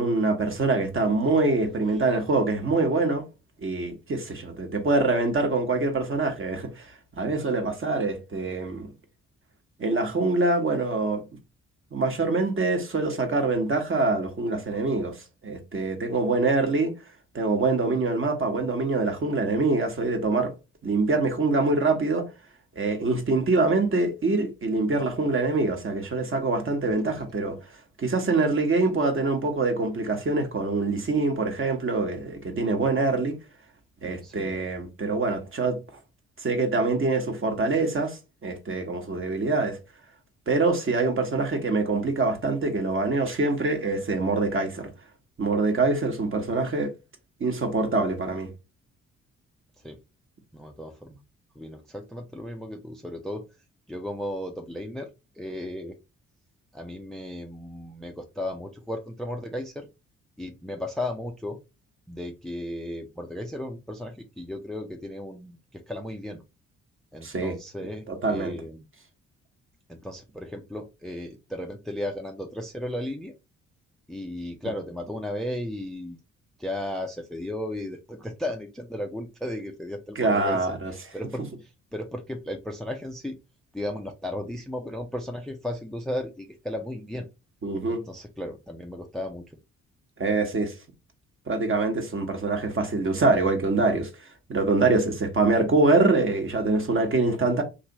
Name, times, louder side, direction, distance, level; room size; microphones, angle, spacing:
voice 1, 0.0-3.2 3.6-6.9 7.2-8.9 9.8-11.2 11.9-15.2 15.4-16.9 17.3-20.5 20.8-22.2 22.8-27.6 28.0-33.3 34.0-35.8 36.4-39.8 40.5-44.9 45.4-46.9 47.4-48.5 67.2-67.5 68.1-68.6 80.2-80.9 87.6-88.0 90.2-90.7 91.5-94.1 94.5-97.6, right 3 dB, 35° right, 1.0 m, -24 dB
voice 2, 34.2-34.6 49.8-50.0 50.5-51.2 51.6-53.4 53.9-55.1 55.3-56.0 56.7-59.9 60.4-61.6 62.1-66.4 67.1-68.9 69.9-73.3 74.1-76.2 76.6-83.4 83.7-87.3 87.9-89.5, left 1 dB, ahead, 0.5 m, -35 dB
3.2 x 2.5 x 2.9 m
hypercardioid pair, 45°, 36 cm